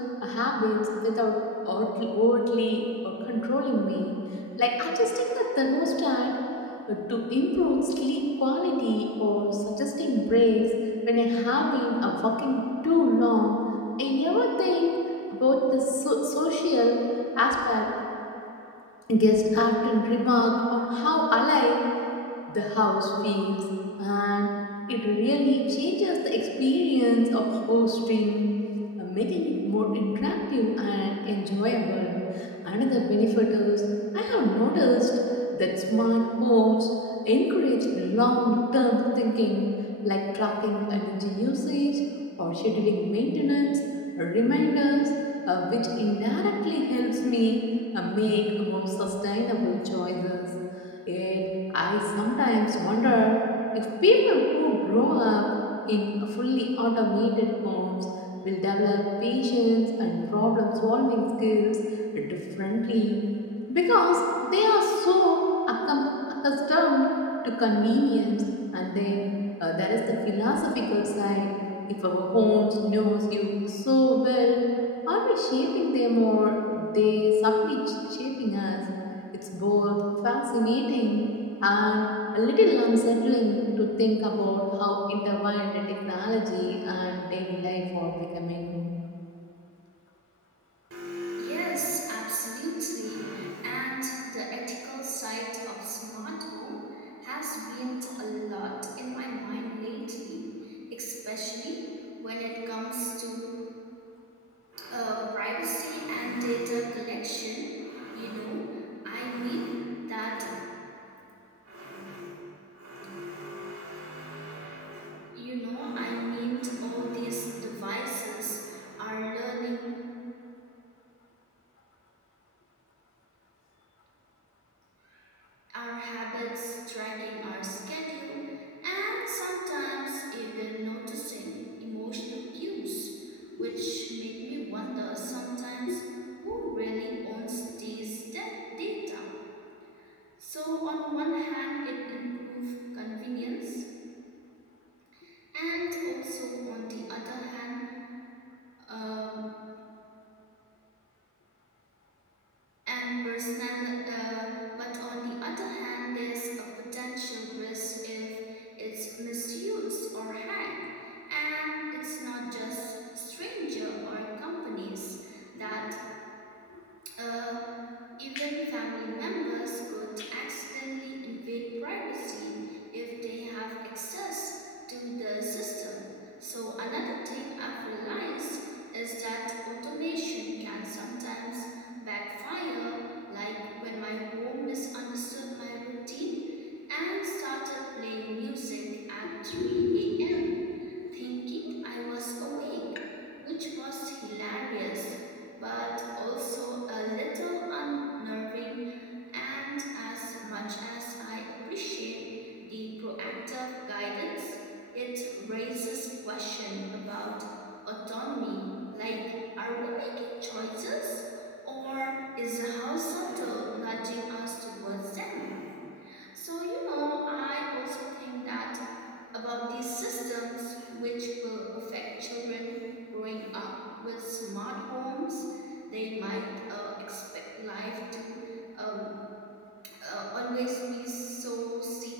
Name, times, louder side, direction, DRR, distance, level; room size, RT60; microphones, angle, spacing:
voice 1, 0.2-4.2 4.6-6.4 6.9-10.7 11.1-13.7 14.0-15.0 15.3-17.1 17.4-17.9 19.1-21.9 22.5-24.6 24.9-28.6 29.0-33.9 34.1-35.2 35.5-36.9 37.2-39.7 40.0-42.0 42.4-43.8 44.2-45.1 45.5-47.6 47.9-50.5 51.1-53.4 53.7-55.5 55.9-58.0 58.4-61.8 62.1-63.2 63.7-66.1 66.4-67.2 67.4-68.5 68.7-71.6 71.9-74.7 75.1-78.9 79.3-80.0 80.2-81.3 81.6-88.8 135.9-136.0 166.7-166.8 170.2-170.3 189.5-190.5 191.0-191.1, left 1 dB, 60° left, 1 dB, 1.1 m, -24 dB
voice 2, 90.9-101.8 102.2-103.5 104.7-110.8 111.6-112.5 112.7-119.9 125.1-125.3 125.7-136.0 136.4-139.3 140.4-143.8 145.1-148.0 148.9-149.4 152.9-166.0 167.2-167.8 168.2-174.5 174.9-176.1 176.4-190.5 191.1-192.9 193.4-195.2 195.5-204.6 204.9-207.4 207.8-229.1 230.0-232.1, right 1 dB, 80° right, -2 dB, 2.0 m, -36 dB
16.0 x 9.6 x 2.4 m, 2.9 s
head